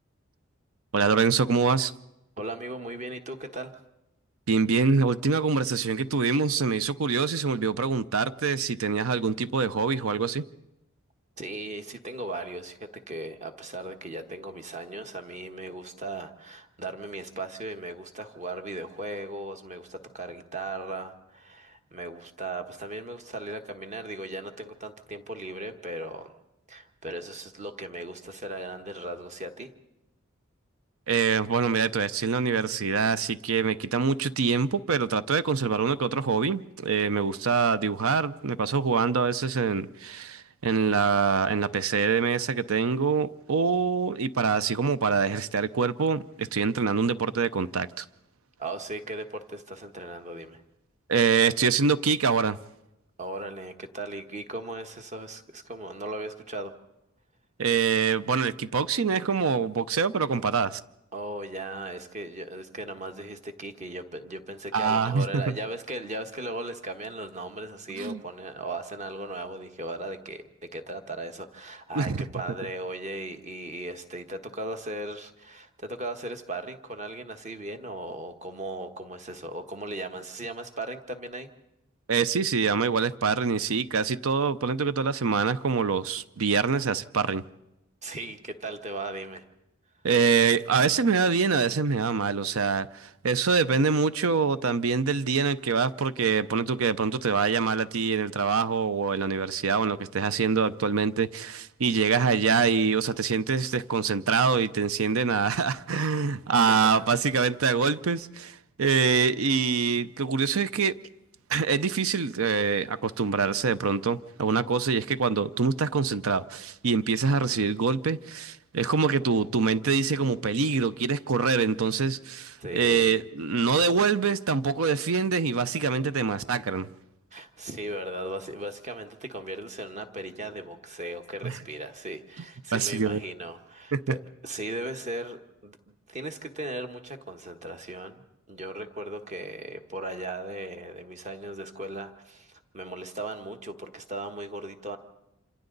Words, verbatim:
Hola Lorenzo, ¿cómo vas? Hola amigo, muy bien, ¿y tú qué tal? Bien, bien. La última conversación que tuvimos se me hizo curioso y se me olvidó preguntarte si tenías algún tipo de hobby o algo así. Sí, sí tengo varios. Fíjate que a pesar de que ya tengo mis años, a mí me gusta darme mi espacio y me gusta jugar videojuegos, me gusta tocar guitarra, me gusta, pues también me gusta salir a caminar. Digo, ya no tengo tanto tiempo libre, pero, pero eso es lo que me gusta hacer a grandes rasgos. ¿Y a ti? Eh, bueno, mira, todavía estoy en la universidad, así que me quita mucho tiempo, pero trato de conservar uno que otro hobby. Eh, me gusta dibujar, me paso jugando a veces en, en la, en la P C de mesa que tengo, o, y para así como para ejercitar el cuerpo, estoy entrenando un deporte de contacto. Ah, sí, ¿qué deporte estás entrenando? Dime. Eh, estoy haciendo kick ahora. Órale, ¿qué tal? ¿Y, y cómo es eso? Es, es como, no lo había escuchado. Eh, bueno, el kickboxing es como boxeo, pero con patadas. Oh, ya, es que yo, es que nada más dijiste Kike y yo, pe- yo pensé que a lo Ah, mejor era, ya ves que, ya ves que luego les cambian los nombres así o ponen, o hacen algo nuevo, dije, ahora de qué, de qué tratará eso. Ay, qué padre, oye, y, y, y, este, ¿y te ha tocado hacer, te ha tocado hacer sparring con alguien así bien? ¿O, o cómo, cómo es eso? ¿O cómo le llaman? ¿Sí se llama sparring también ahí? Eh, sí, sí, llama igual sparring y sí, casi todo, ponente que todas las semanas, como los viernes, se hace sparring. Sí, ¿qué tal te va? Dime. Eh, a veces me va bien, a veces me va mal, o sea, eso depende mucho también del día en el que vas, porque pone tú que de pronto te vaya mal a ti en el trabajo o en la universidad o en lo que estés haciendo actualmente y llegas allá y, o sea, te sientes desconcentrado y te encienden a, a básicamente a golpes. Eh, y lo curioso es que es difícil eh, acostumbrarse de pronto a una cosa y es que cuando tú no estás concentrado y empiezas a recibir golpes, es como que tu, tu mente dice como peligro, quieres correr, entonces Sí. eh, no devuelves, tampoco defiendes y básicamente te masacran. Sí, ¿verdad? Basi- Básicamente te conviertes en una perilla de boxeo que respira, sí, sí me Básicamente. imagino. Pe- sí, debe ser, tienes que tener mucha concentración. Yo recuerdo que por allá de, de mis años de escuela me molestaban mucho porque estaba muy gordito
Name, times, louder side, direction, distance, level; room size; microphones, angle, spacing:
voice 1, 0.9-1.9 4.5-10.4 31.1-48.0 51.1-52.6 57.6-60.8 64.7-65.6 67.9-68.2 71.9-72.2 82.1-87.4 90.0-110.9 111.5-126.9 131.4-131.5 132.7-133.2 133.9-134.1, right 5 dB, 80° right, 0.7 m, -25 dB
voice 2, 2.4-3.7 11.4-26.3 26.7-29.7 48.6-50.6 53.2-56.7 61.1-81.5 88.0-89.4 106.7-107.1 122.6-123.2 127.3-145.0, right 2 dB, 35° right, 1.4 m, -37 dB
27.0 x 26.5 x 4.0 m
head